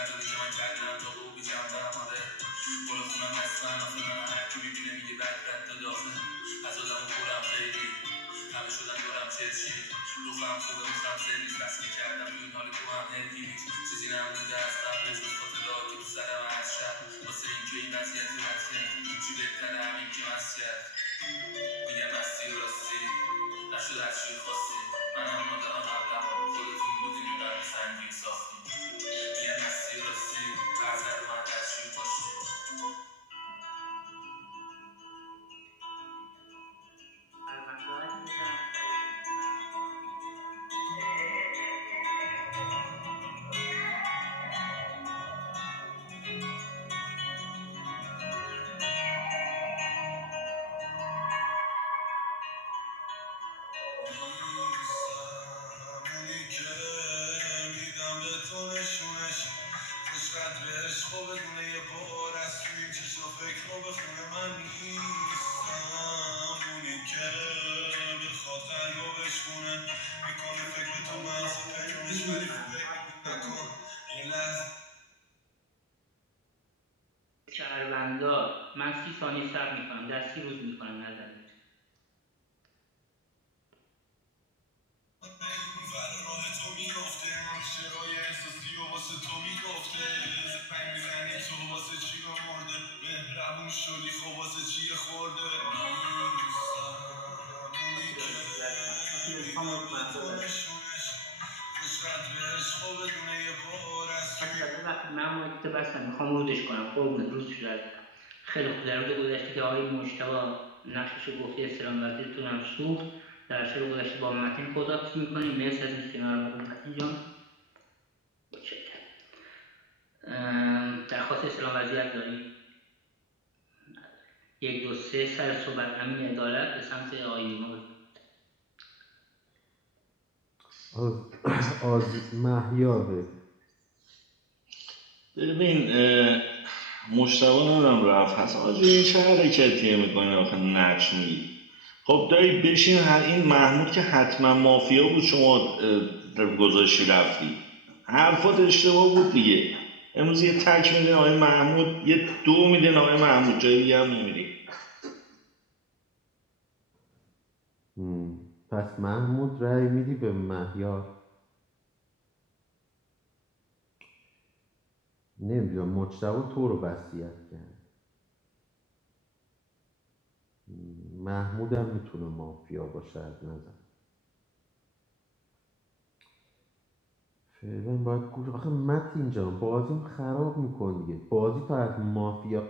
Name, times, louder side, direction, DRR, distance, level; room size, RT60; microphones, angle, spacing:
voice 1, 0.0-32.9 33.3-74.7 85.2-104.7, left 1 dB, 30° left, 1 dB, 0.9 m, -35 dB
voice 2, 37.5-38.1 38.4-38.9 71.1-71.5 71.8-72.9 73.2-73.6 77.5-78.5 78.7-81.4 98.1-99.0 99.3-100.4 104.4-107.8 108.1-110.5 110.8-117.2 118.5-119.0 119.3-119.6 120.2-122.4 123.9-124.1 124.6-127.8, right 2 dB, 60° right, 0 dB, 1.2 m, -33 dB
voice 3, 130.9-133.3 158.0-158.4 158.7-161.0 165.4-167.7 170.7-173.6 177.6-182.6, equal, 5° right, 0 dB, 0.4 m, -30 dB
voice 4, 135.4-141.4 142.1-147.5 148.1-149.8 150.1-155.1, right 4 dB, 80° right, 6 dB, 0.7 m, -21 dB
6.8 x 4.7 x 5.2 m, 0.92 s
head